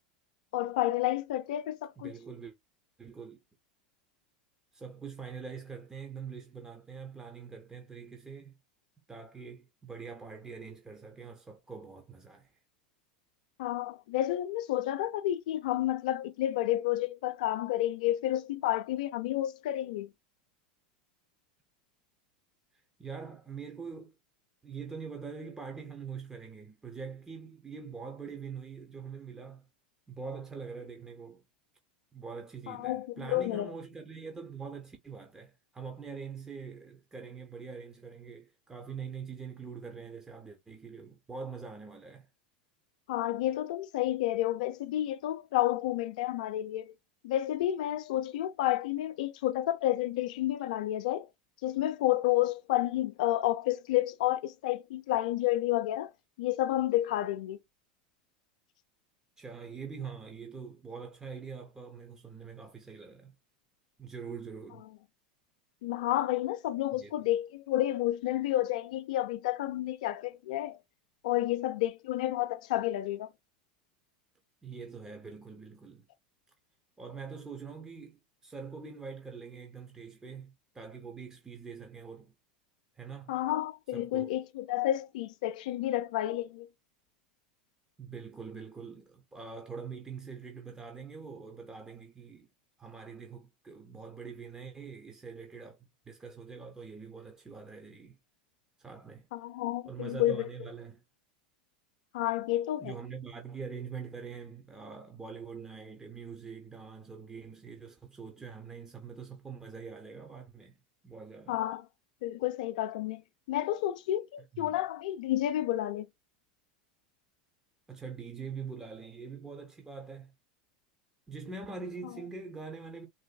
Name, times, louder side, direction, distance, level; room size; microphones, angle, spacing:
voice 1, 0.5-2.1 13.6-20.1 32.7-33.7 43.1-46.9 47.2-51.3 51.6-56.1 56.4-57.6 65.8-70.8 71.2-73.3 83.3-86.7 99.3-100.5 102.1-102.9 111.5-111.9 112.2-113.2 113.5-116.1, left 14 dB, 70° left, 0.4 m, -30 dB
voice 2, 2.0-2.5 3.0-3.4 4.7-8.5 9.1-12.5 22.7-24.1 24.6-29.7 30.1-31.4 32.1-42.3 59.4-63.3 64.0-64.9 67.0-67.3 74.6-76.1 77.0-82.3 83.0-83.3 83.9-84.4 88.0-92.5 92.8-98.2 98.8-99.3 99.9-101.0 102.8-110.8 111.0-111.6 114.5-114.8 117.9-120.3 121.3-123.1, right 5 dB, 15° right, 0.8 m, -44 dB
3.9 x 2.5 x 2.3 m
hypercardioid pair, 95°, 4 cm